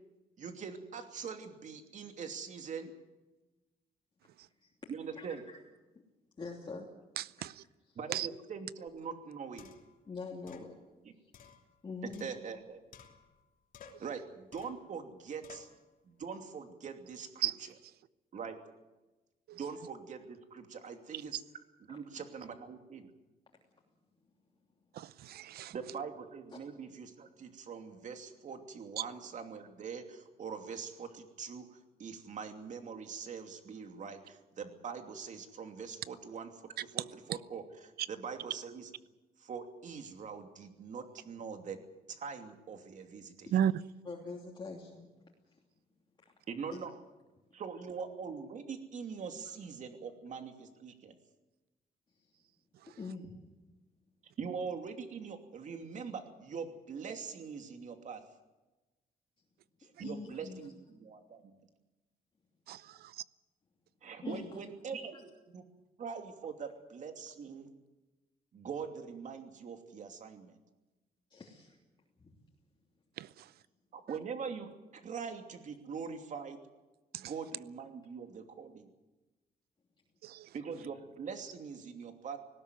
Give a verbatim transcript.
you can actually be in a season. You understand? Yes, sir. But at the same time, not knowing. Not knowing. Mm-hmm. Right. Don't forget, don't forget this scripture. Right? Don't forget this scripture. I think it's Luke chapter number nineteen. The Bible says, maybe if you start it from verse forty-one, somewhere there, or verse forty-two, if my memory serves me right, the Bible says from verse forty-one, forty-two, forty-three, forty-four, the Bible says, for Israel did not know the time of their visitation. For visitation. Did not know. So you are already in your season of manifestation. Mm. You are already in your, remember, your blessing is in your path. Your blessing is in your abundance. When, whenever you cry for the blessing, God reminds you of the assignment. Whenever you cry to be glorified, God reminds you of the calling. Because your blessing is in your path,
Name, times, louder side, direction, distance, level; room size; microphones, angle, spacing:
voice 1, 0.4-2.9 4.9-5.4 7.9-9.7 11.0-11.1 12.2-12.8 14.0-15.7 16.0-17.7 18.3-18.6 19.5-21.4 21.9-23.1 25.7-38.9 39.4-41.8 42.1-43.6 46.5-46.9 47.5-51.2 54.4-58.2 59.8-61.6 64.0-65.6 66.0-67.7 68.5-70.6 73.9-76.6 77.1-78.9 80.5-82.4, right 6 dB, 50° right, 2.8 m, -43 dB
voice 2, 5.2-5.6 6.4-6.9 7.9-8.0 10.1-10.8 11.8-12.2 43.4-43.5 44.0-45.1 46.7-46.8 53.0-53.3 60.0-60.7 62.9-63.0 64.2-64.5 65.1-65.2 71.3-71.8 72.2-72.3, left 4 dB, 30° left, 3.0 m, -44 dB
voice 3, 7.2-7.5 8.1-8.3 17.4-17.5 19.5-19.6 25.0-25.7 43.5-43.7 62.7-62.8 73.2-73.3 80.2-80.5, right 10 dB, 90° right, 0.7 m, -33 dB
sound 1, 8.9-9.0 9.6-10.0 10.5-10.7 11.3-12.6 12.9-13.4 13.7-14.1 14.5-14.9 15.4-15.8, left 6 dB, 60° left, 3.0 m, -56 dB
19.0 x 17.0 x 9.5 m
cardioid pair, 130°, 16 cm